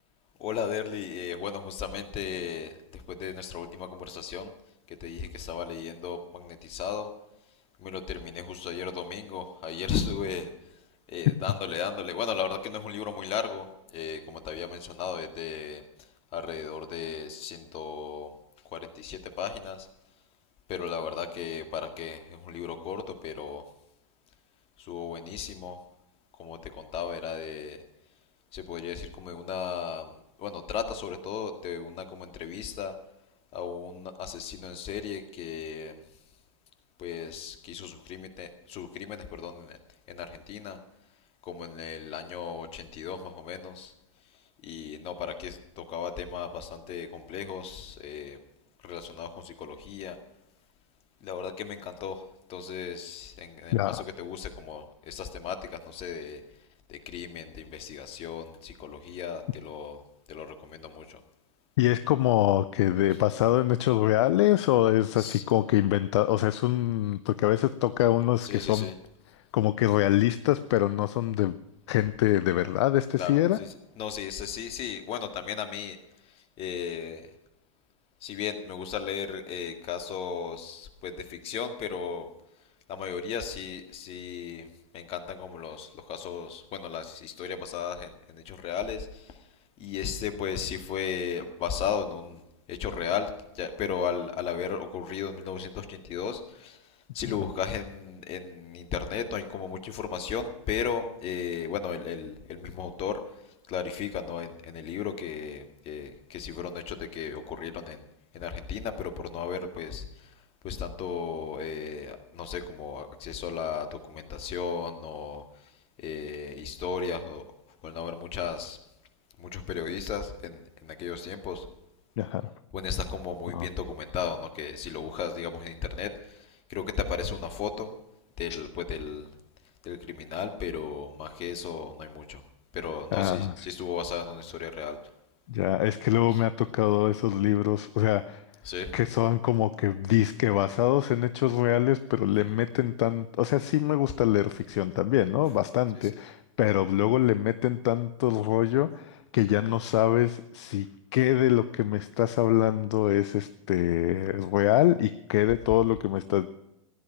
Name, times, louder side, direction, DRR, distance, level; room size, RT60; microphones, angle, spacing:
voice 1, 0.4-4.5 4.9-7.1 7.8-10.5 11.1-15.8 16.3-18.3 18.7-19.9 20.7-23.6 24.8-25.8 26.4-27.8 28.5-30.1 30.4-32.9 33.5-36.0 37.0-39.8 40.1-40.8 41.5-43.9 44.6-48.4 48.8-50.2 51.2-52.2 52.5-56.4 56.9-60.0 60.3-61.2 65.2-65.4 68.4-69.0 73.2-76.0 76.6-77.3 78.2-82.3 82.9-84.7 84.9-89.4 89.8-92.4 92.7-96.8 97.1-103.2 103.7-108.0 108.3-110.3 110.6-115.4 116.0-117.4 117.8-118.8 119.4-121.7 122.7-127.9 128.4-129.3 129.8-132.4 132.7-135.0 136.3-136.4 138.6-138.9 142.4-142.5 146.1-146.2, left 7 dB, 35° left, 8 dB, 2.0 m, -35 dB
voice 2, 53.7-54.0 61.8-68.9 69.5-71.5 71.9-73.6 97.3-97.4 122.2-122.5 123.5-123.7 133.1-133.6 135.5-138.4 138.9-150.9 151.1-156.5, left 14 dB, 55° left, 14 dB, 0.6 m, -24 dB
15.5 x 11.0 x 6.0 m, 0.90 s
hypercardioid pair, 100°, 17 cm